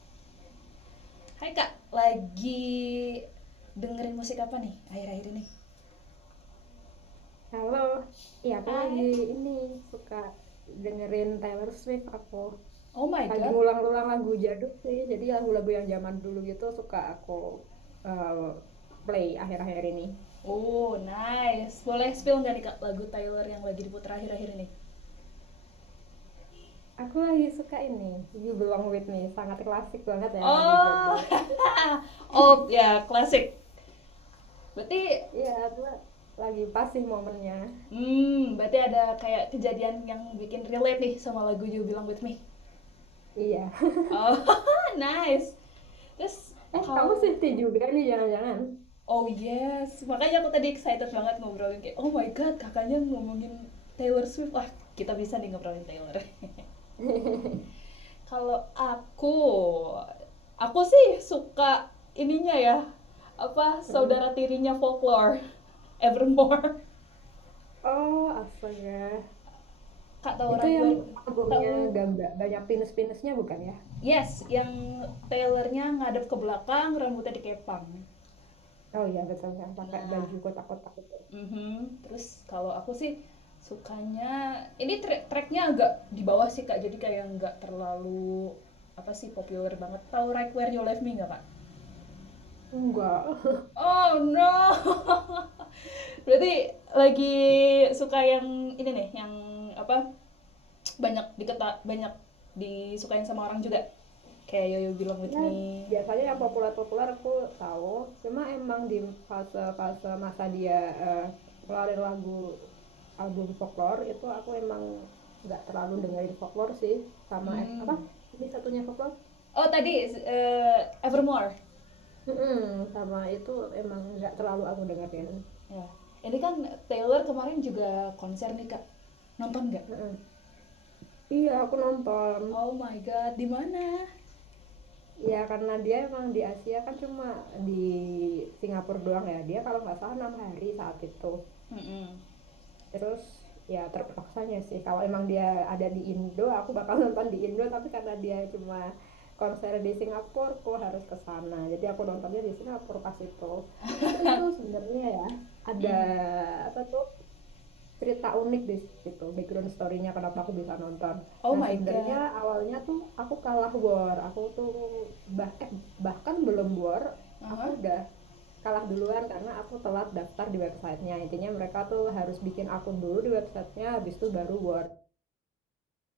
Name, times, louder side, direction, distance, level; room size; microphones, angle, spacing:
voice 1, 1.9-3.2 3.8-5.4 8.7-9.0 13.0-13.5 20.4-24.7 30.4-32.0 32.3-33.4 34.8-35.2 37.9-42.3 44.1-45.4 46.2-46.3 46.9-47.3 49.1-53.6 54.0-54.7 55.1-56.2 58.3-60.0 60.6-61.8 62.2-62.8 63.4-65.5 66.0-66.7 70.2-71.0 71.5-72.0 74.0-78.0 80.0-80.3 81.3-82.2 82.5-83.1 83.9-88.5 89.5-91.3 93.8-95.4 95.8-100.0 101.0-101.2 101.6-102.1 102.6-103.8 104.5-105.9 117.4-118.0 119.6-121.5 125.7-125.9 126.2-128.8 129.4-129.8 132.5-134.1 141.7-142.2 153.8-154.4 155.8-156.1 161.4-162.2 167.4-167.7, left 2 dB, 30° left, 0.9 m, -27 dB
voice 2, 7.5-8.1 8.4-10.3 10.7-12.6 13.3-17.6 18.0-18.6 19.0-20.2 27.0-31.2 32.3-32.5 35.3-36.0 36.4-37.8 43.4-44.2 46.7-48.8 57.0-57.7 63.9-64.2 67.8-69.3 70.5-73.8 78.9-80.8 81.1-81.2 92.7-93.7 96.0-96.1 105.2-105.6 105.9-111.3 111.7-112.6 113.2-115.1 115.4-118.1 118.3-119.2 122.3-125.4 129.9-130.2 131.3-132.6 135.2-141.4 142.9-143.4 143.7-157.1 158.0-167.2 167.5-168.1 168.6-174.9, right 8 dB, 50° right, 0.5 m, -31 dB
sound 1, 70.1-71.1 71.4-72.4 73.0-73.1 73.5-75.6, left 4 dB, 80° left, 0.7 m, -43 dB
3.7 x 2.8 x 2.9 m
cardioid pair, 90°, 20 cm